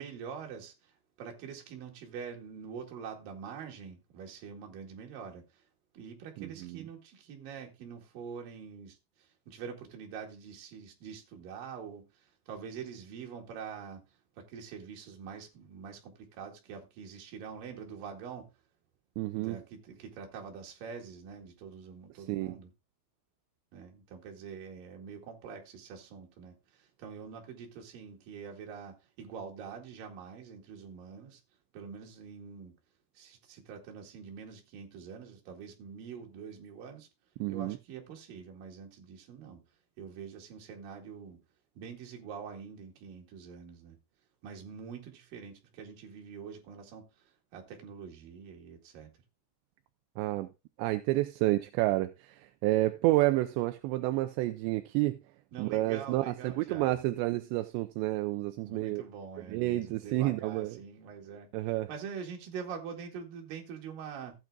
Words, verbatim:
melhoras para aqueles que não tiver no outro lado da margem, vai ser uma grande melhora. E para aqueles que Uhum. não, ti- que, né, que não forem, não tiveram oportunidade de, se, de estudar, ou talvez eles vivam para para aqueles serviços mais, mais complicados que, que existirão. Lembra do vagão da- Uhum. que, que tratava das fezes, né, de todos, o- todo Sim. mundo? Né? Então, quer dizer, é meio complexo esse assunto, né? Então, eu não acredito, assim, que haverá igualdade jamais entre os humanos, pelo menos em se, se tratando, assim, de menos de quinhentos anos, talvez mil, dois mil anos, eu acho Uhum. que é possível, mas antes disso, não. Eu vejo, assim, um cenário bem desigual ainda em quinhentos anos, né? Mas muito diferente do que a gente vive hoje com relação à tecnologia e etcétera. Ah, ah, interessante, cara. É, pô, Emerson, acho que eu vou dar uma saidinha aqui, Não, mas, legal, nossa, é legal, muito Thiago. massa entrar nesses assuntos, né? Uns assuntos meio Muito bom, é. A diferentes, gente assim, dá devagar uma. assim, mas é. Aham. Mas é, a gente devagou dentro, do- dentro de uma.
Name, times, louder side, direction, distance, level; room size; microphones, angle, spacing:
voice 1, 0.0-5.7 5.9-18.5 19.4-22.7 23.7-31.4 31.7-32.8 33.2-37.1 37.5-39.6 40.0-41.4 41.8-44.0 44.4-49.1 55.5-57.0 58.6-64.3, right 6 dB, 55° right, 3.4 m, -45 dB
voice 2, 6.4-6.8 19.2-19.6 22.3-22.6 37.4-37.8 50.2-50.5 50.8-55.2 55.6-59.0 59.5-60.7 61.5-61.9, right 17 dB, 80° right, 2.8 m, -30 dB
15.0 x 9.1 x 2.3 m
omnidirectional pair, 5.1 m